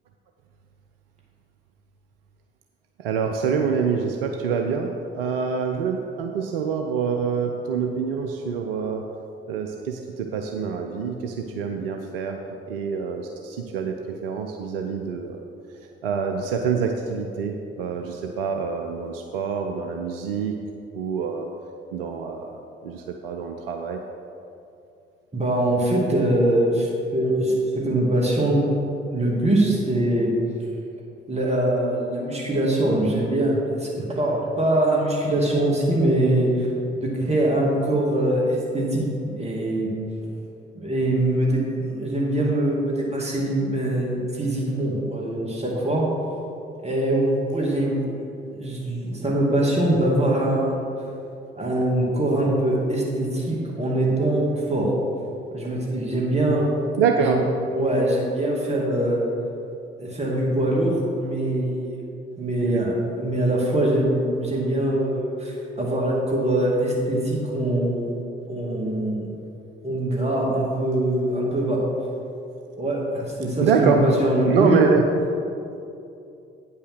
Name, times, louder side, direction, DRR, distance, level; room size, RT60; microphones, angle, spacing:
voice 1, 3.0-4.9 5.1-9.0 9.5-12.4 12.7-13.9 14.2-15.4 16.0-20.5 20.9-21.5 21.9-24.0 57.0-57.4 62.6-62.8 73.6-74.1 74.5-75.0, right 6 dB, 70° right, 3 dB, 0.5 m, -25 dB
voice 2, 25.3-28.8 29.1-30.3 31.3-36.7 37.0-38.4 38.7-39.1 39.3-39.9 40.7-46.1 46.8-48.3 48.5-50.8 51.6-54.9 55.5-56.7 57.2-57.4 57.7-59.2 60.0-61.9 62.4-68.1 68.5-69.3 69.8-71.8 72.8-74.8, right 1 dB, 20° right, -3 dB, 2.4 m, -23 dB
8.8 x 5.6 x 6.2 m, 2.7 s
figure-of-eight pair, 45°, 29 cm